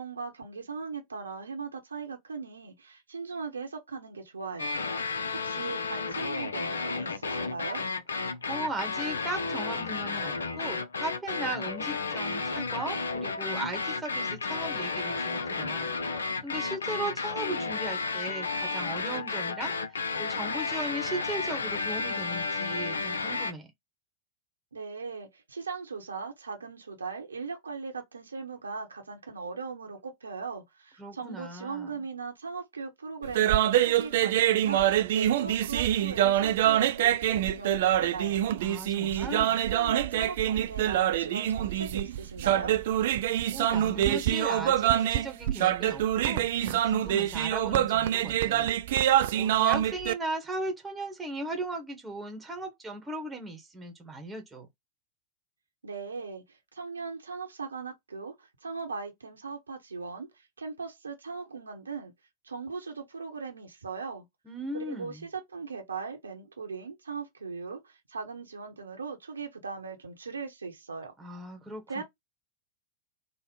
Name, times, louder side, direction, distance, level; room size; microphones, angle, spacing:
voice 1, 0.0-4.7 5.3-7.8 24.7-38.4 39.0-42.7 55.8-62.1 62.4-64.2 64.7-71.1 71.9-72.0, right 4 dB, 75° right, 0.8 m, -39 dB
sound 1, 4.6-23.5, left 4 dB, 70° left, 0.5 m, -32 dB
voice 2, 8.5-23.7 31.0-31.9 38.6-39.7 43.5-48.7 49.1-54.7 64.4-65.3 71.2-72.0, right 2 dB, 10° right, 1.1 m, -37 dB
sound 2, 33.2-50.1, right 12 dB, 55° right, 0.4 m, -25 dB
3.5 x 2.1 x 3.8 m
figure-of-eight pair, 90°, 0 cm